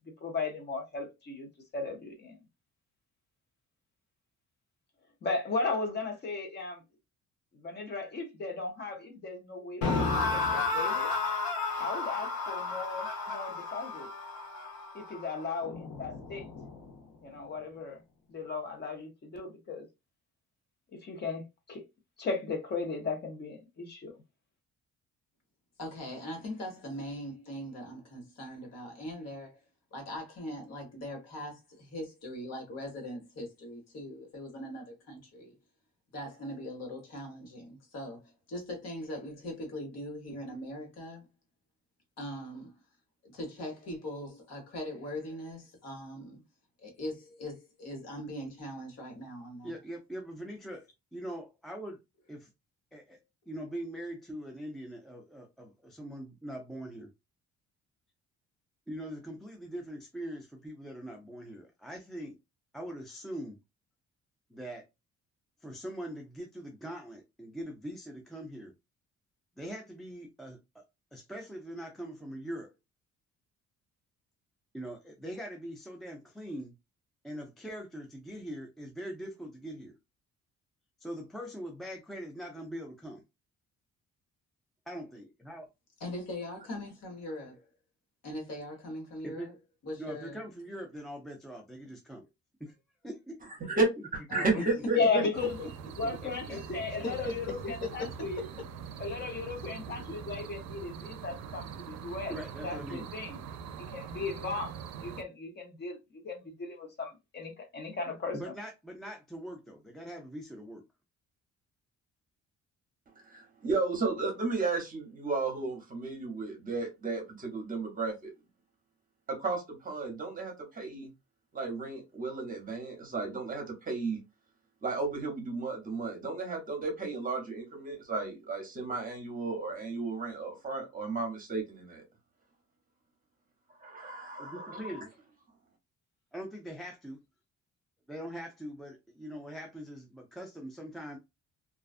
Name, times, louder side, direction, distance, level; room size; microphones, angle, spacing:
voice 1, 0.2-2.4 5.2-6.8 7.6-11.1 11.8-14.1 14.9-16.5 17.2-18.0 18.3-19.9 21.0-21.4 21.7-21.8 22.2-24.1 94.9-95.6 96.0-98.5 99.0-102.4 102.6-103.4 103.9-104.8 105.0-108.4, left 4 dB, 35° left, 0.7 m, -36 dB
sound 1, 9.8-16.9, left 3 dB, 75° left, 0.9 m, -33 dB
voice 2, 25.8-29.6 29.9-35.5 36.1-41.3 42.2-42.8 43.2-46.4 46.8-49.7 86.0-87.6 88.2-89.5 89.8-90.4 94.3-94.7 95.0-95.1 96.5-96.6 97.0-98.7, left 1 dB, 60° left, 1.2 m, -40 dB
voice 3, 49.6-52.0 52.3-52.5 52.9-53.2 53.5-57.1 58.9-62.4 62.7-63.6 64.5-64.8 65.6-68.7 69.6-70.8 71.1-72.7 74.7-76.7 77.2-79.9 81.0-83.2 84.9-85.7 89.2-89.5 90.0-92.2 92.6-92.7 93.0-93.4 94.3-94.6 94.9-95.0 95.6-95.7 96.0-96.6 102.3-103.1 108.3-110.8 134.4-135.1 136.3-137.2 138.1-141.2, equal, ahead, 0.3 m, -42 dB
voice 4, 93.7-95.2 113.3-118.3 119.3-121.1 121.5-124.2 124.8-132.0 133.8-135.0, right 3 dB, 30° right, 0.8 m, -33 dB
sound 2, 95.3-105.2, right 7 dB, 75° right, 0.5 m, -43 dB
2.4 x 2.3 x 2.4 m
cardioid pair, 145°, 29 cm